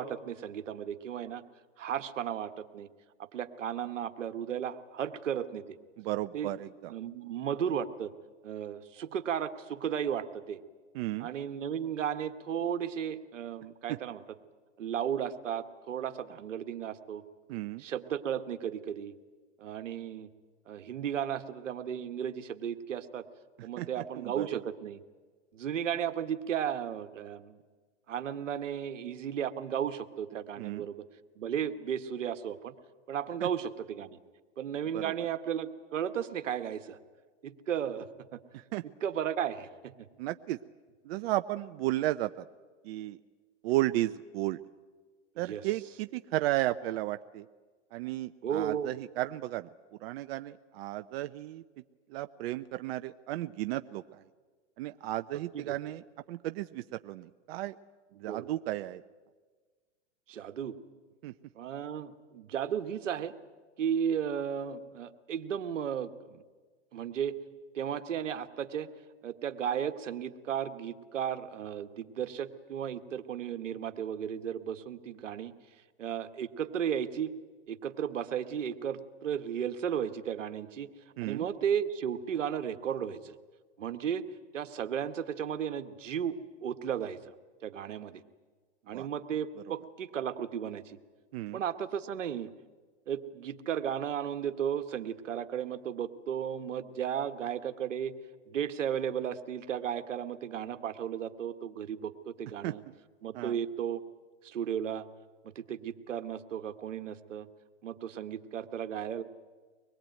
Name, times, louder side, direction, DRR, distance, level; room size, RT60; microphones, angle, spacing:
voice 1, 0.0-1.4 1.8-2.9 3.3-5.8 6.3-6.5 6.9-8.1 8.4-10.6 11.2-14.2 14.8-17.2 17.8-19.2 19.6-20.3 20.7-23.2 23.6-25.0 25.5-27.6 28.1-31.0 31.4-32.7 33.1-34.2 34.6-37.0 37.4-38.1 38.3-38.4 39.0-39.9 45.5-45.7 48.4-48.9 55.5-55.8 58.3-58.5 60.3-60.8 61.6-63.4 63.8-66.4 66.9-67.4 67.7-68.9 69.2-75.5 76.0-77.3 77.7-80.9 81.2-83.4 83.8-84.3 84.5-87.4 87.6-88.2 88.9-91.0 91.5-92.5 93.1-98.1 98.5-102.8 103.2-104.0 104.4-105.1 105.4-107.5 107.8-109.2, right 8 dB, 85° right, 9 dB, 1.6 m, -34 dB
voice 2, 6.0-6.9 10.9-11.3 17.5-17.8 23.8-23.9 24.2-24.6 30.6-30.8 33.4-33.5 34.9-35.1 38.7-38.8 40.2-40.6 41.0-42.5 42.8-43.2 43.6-44.6 45.4-47.5 47.9-49.7 50.0-51.6 52.1-54.2 54.8-56.0 56.3-57.8 58.2-59.0 61.2-61.3 81.2-81.5 88.9-89.1 91.3-91.6 102.6-102.9 103.3-103.5, right 16 dB, 55° right, 9 dB, 0.8 m, -34 dB
24.5 x 21.0 x 9.1 m, 1.4 s
hypercardioid pair, 125°, 36 cm